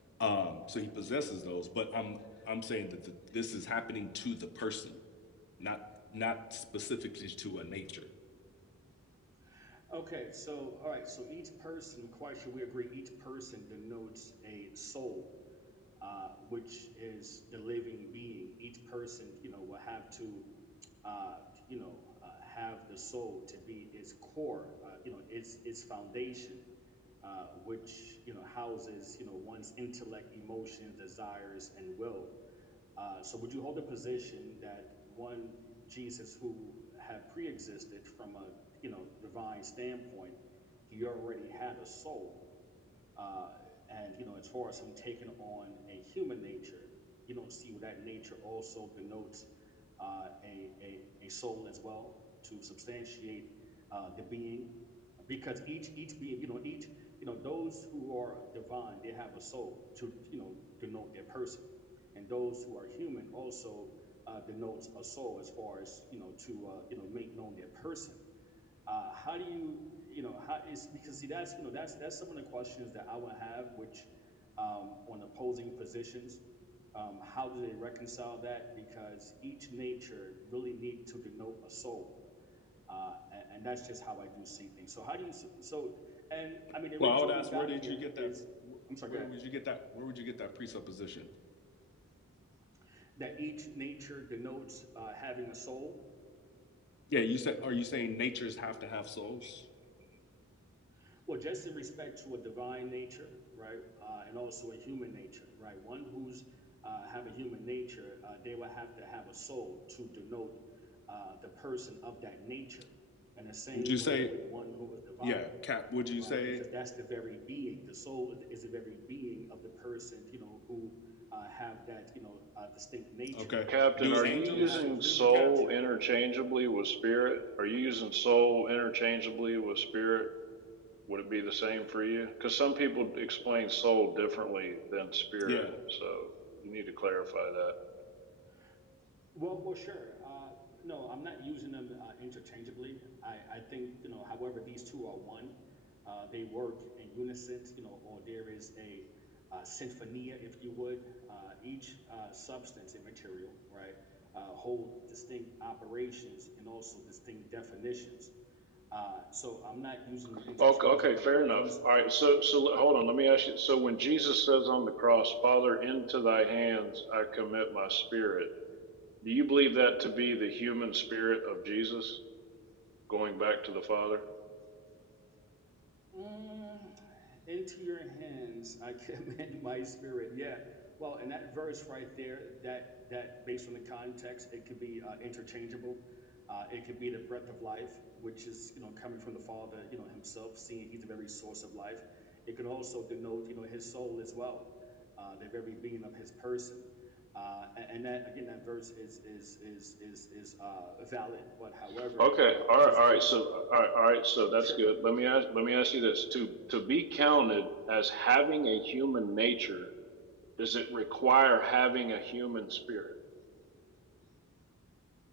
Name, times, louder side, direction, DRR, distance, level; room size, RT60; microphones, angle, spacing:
voice 1, 0.2-2.2 2.4-5.0 5.6-5.8 6.1-8.1 87.0-88.3 89.1-91.3 97.1-99.7 113.7-114.3 115.2-116.6 123.3-123.7 124.0-124.8 125.3-125.5 135.4-135.8, left 4 dB, 50° left, 9 dB, 0.6 m, -36 dB
voice 2, 9.4-15.3 16.0-20.4 21.0-26.7 27.2-38.6 38.8-40.4 40.9-42.4 43.2-46.9 47.2-49.5 50.0-53.5 53.9-54.7 55.2-61.6 62.1-63.9 64.3-68.2 68.9-74.1 74.6-76.4 76.9-82.1 82.9-86.0 86.3-88.4 88.9-89.3 92.8-96.0 98.4-98.5 99.2-99.5 101.0-110.6 111.1-112.9 113.4-115.4 116.2-121.0 121.3-123.5 124.1-126.0 127.3-127.4 131.6-132.0 138.5-138.8 139.3-145.6 146.0-149.0 149.5-158.3 158.9-161.8 176.1-194.7 195.2-203.3 204.6-204.9 206.1-206.2, right 1 dB, 15° right, 4 dB, 1.0 m, -45 dB
voice 3, 123.7-130.3 131.1-137.8 160.6-168.5 169.2-172.2 173.1-174.2 202.2-209.9 210.6-213.1, right 4 dB, 45° right, 11 dB, 0.4 m, -29 dB
27.0 x 13.5 x 2.3 m, 2.5 s
head